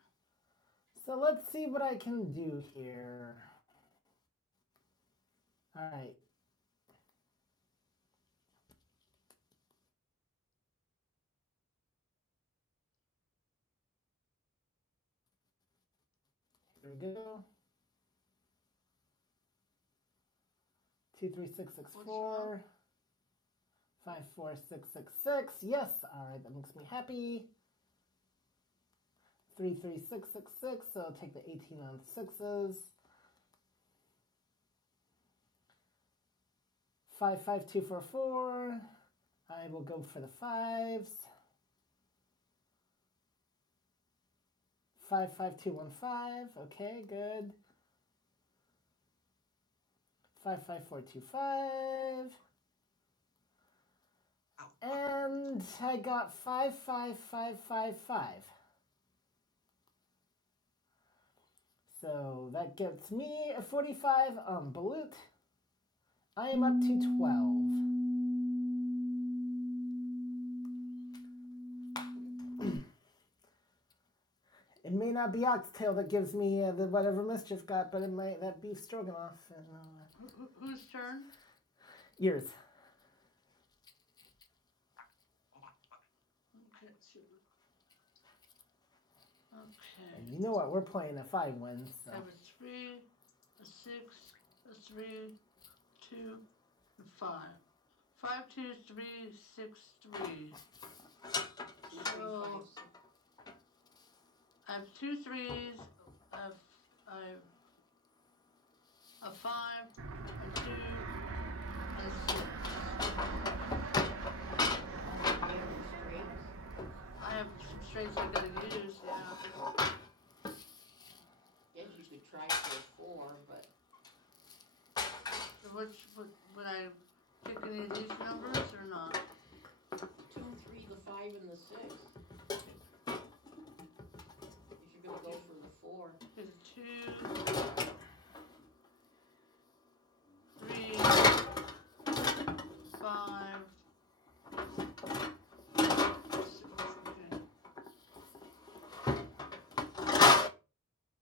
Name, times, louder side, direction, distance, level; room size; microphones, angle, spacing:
voice 1, 1.1-3.5 5.7-6.1 16.8-17.4 21.2-22.6 24.1-27.4 29.6-32.7 37.2-38.9 39.5-41.3 45.1-47.5 50.4-52.3 54.8-58.6 62.0-65.3 66.4-67.7 72.0-72.1 72.6-72.9 74.8-80.1 81.8-82.7 90.1-92.2 100.1-100.3 100.8-101.0 101.2-102.2 103.5-103.6 105.5-105.6 106.3-106.4 110.2-110.7 112.2-115.5 116.7-117.4 118.2-120.1 120.4-120.7 121.0-121.2 122.5-122.8 125.0-125.7 127.9-128.7 129.1-129.3 129.6-130.4 132.3-132.7 133.1-134.8 135.1-135.2 137.1-138.6 140.6-143.0 144.4-150.5, left 3 dB, 20° left, 0.5 m, -36 dB
voice 2, 21.9-22.5 51.6-52.0 54.6-55.0 80.1-81.3 85.5-85.7 86.5-87.4 89.5-90.3 92.1-93.0 93.6-94.4 94.6-95.3 95.7-95.8 96.0-96.4 97.0-97.6 98.2-100.5 101.9-102.6 104.7-106.8 107.1-107.5 109.2-109.9 110.4-111.0 111.9-113.0 117.2-119.4 121.8-122.0 125.6-127.0 127.4-129.2 132.7-132.8 135.3-135.4 136.4-137.3 140.6-141.2 143.0-143.7 146.3-146.7 147.0-147.4, left 3 dB, 65° left, 0.8 m, -45 dB
Bass guitar, 66.5-72.8, left 1 dB, 30° right, 1.0 m, -34 dB
voice 3, 101.8-102.8 115.0-116.5 121.7-123.6 130.2-132.1 134.8-136.2, equal, 55° right, 1.6 m, -50 dB
Fixed-wing aircraft airplane, 110.0-118.7, right 3 dB, 75° right, 0.5 m, -42 dB
5.0 x 2.6 x 2.8 m
head